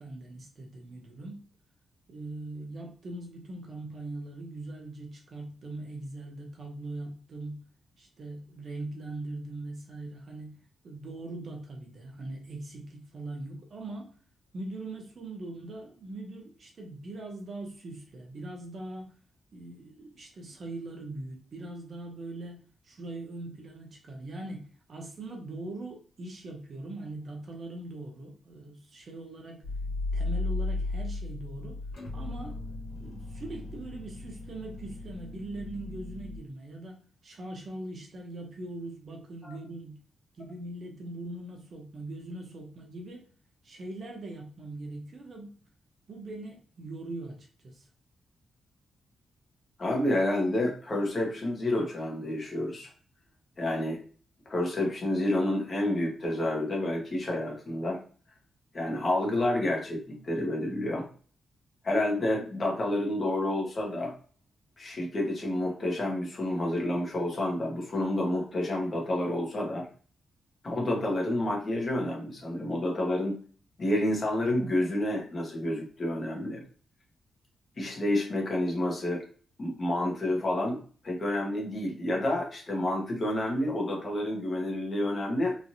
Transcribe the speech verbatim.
benden istedi müdürüm. E, yaptığımız bütün kampanyaları güzelce çıkarttım. Excel'de tablo yaptım. İşte renklendirdim vesaire. Hani doğru data bir de. Hani eksiklik falan yok ama müdürüme sunduğumda müdür işte biraz daha süsle, biraz daha işte sayıları büyüt, biraz daha böyle şurayı ön plana çıkar. Yani aslında doğru iş yapıyorum. Hani datalarım doğru. Şey olarak, temel olarak her şey doğru. Ama sürekli böyle bir süsleme püsleme, birilerinin gözüne girme ya da şaşalı işler yapıyoruz, bakın görün gibi milletin burnuna sokma, gözüne sokma gibi şeyler de yapmam gerekiyor ve bu beni yoruyor açıkçası. Abi herhalde Perception Zero çağında yaşıyoruz. Yani Perception Zero'nun en büyük tezahürü de belki iş hayatında. Yani algılar gerçeklikleri belirliyor. Herhalde dataların doğru olsa da, şirket için muhteşem bir sunum hazırlamış olsan da, bu sunumda muhteşem datalar olsa da, o dataların makyajı önemli sanırım. O dataların diğer insanların gözüne nasıl gözüktüğü önemli. İşleyiş mekanizması, mantığı falan pek önemli değil. Ya da işte mantık önemli, o dataların güvenilirliği önemli.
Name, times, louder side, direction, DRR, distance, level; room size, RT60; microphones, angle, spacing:
voice 1, 0.0-1.4 2.1-7.6 8.0-10.6 10.8-14.1 14.5-19.2 19.5-29.6 30.1-31.8 32.1-32.6 33.0-40.0 40.4-43.3 43.6-45.5 46.1-47.9, right 2 dB, 40° right, 1 dB, 0.7 m, -41 dB
sound 1, 29.6-36.4, left 2 dB, 80° left, 1.4 m, -35 dB
voice 2, 49.8-52.9 53.6-54.0 54.5-58.0 58.7-61.1 61.8-64.1 64.8-69.9 70.6-73.4 73.8-76.6 77.8-79.2 79.6-80.8 81.0-85.6, left 1 dB, 30° left, -1 dB, 0.9 m, -29 dB
3.0 x 2.4 x 2.6 m, 0.43 s
wide cardioid pair, 180°, 0 cm